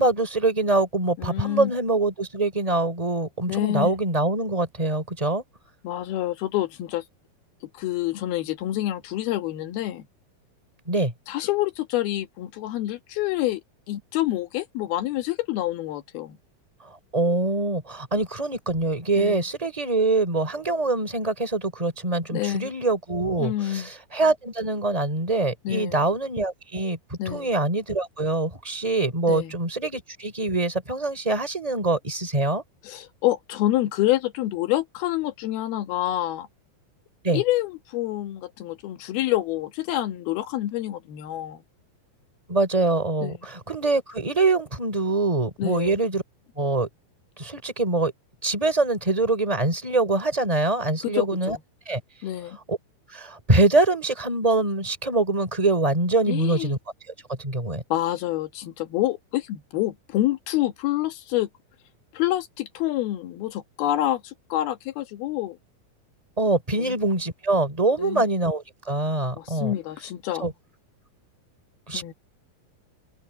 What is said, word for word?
봐도 쓰레기 나오고 뭐 밥 한 번 음. 해 먹어도 쓰레기 나오고 엄청 네. 나오긴 나오는 것 같아요. 그죠? 맞아요. 저도 진짜 그 저는 이제 동생이랑 둘이 살고 있는데 네. 사십오 리터짜리 봉투가 한 일 주일에 이 점 오 개? 뭐 많으면 세 개도 나오는 것 같아요. 어. 아니 그러니깐요. 이게 네. 쓰레기를 뭐 환경오염 생각해서도 그렇지만 좀 네. 줄이려고 음. 해야 된다는 건 아는데 이 네. 나오는 양이 네. 보통이 아니더라고요. 혹시 뭐 네. 좀 쓰레기 줄이기 위해서 평상시에 하시는 거 있으세요? 어 저는 그래도 좀 노력하는 것 중에 하나가 네. 일회용품 같은 거 좀 줄이려고 최대한 노력하는 편이거든요. 맞아요. 어. 네. 근데 그 일회용품도 뭐 네. 예를 들어 뭐 솔직히 뭐 집에서는 되도록이면 안 쓰려고 하잖아요. 안 그죠, 쓰려고는 그죠. 하는데 네. 어 배달 음식 한 번 시켜 먹으면 그게 완전히 무너지는 것 같아요, 저 같은 경우엔. 맞아요. 진짜 뭐 이렇게 뭐 봉투 플러스 플라스틱 통 뭐 젓가락 숟가락 해 가지고 어 어 비닐봉지며 너무 네. 많이 나오니까 어 맞습니다. 진짜 그래서 십 네.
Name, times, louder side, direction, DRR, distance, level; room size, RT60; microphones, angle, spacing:
voice 1, 0.0-5.4 10.9-11.1 16.9-32.6 37.2-37.4 42.5-46.2 46.6-46.9 47.4-48.1 48.4-51.6 51.9-52.0 52.7-52.8 53.1-56.8 57.3-57.8 66.4-69.7 70.4-70.5 71.9-72.1, right 2 dB, 10° right, 4.6 m, -24 dB
voice 2, 1.2-1.7 3.5-4.0 5.8-7.0 7.7-10.1 11.3-13.6 13.9-16.4 19.2-19.4 22.3-22.7 23.4-23.9 25.7-26.0 27.2-27.5 29.3-29.5 32.8-36.5 37.3-41.6 43.2-43.4 45.6-46.0 51.0-51.6 52.2-52.6 56.3-56.7 57.9-61.5 62.1-65.6 66.8-67.0 68.0-68.2 69.4-70.5 71.9-72.1, left 14 dB, 80° left, 3.5 m, -27 dB
open air
omnidirectional pair, 4.4 m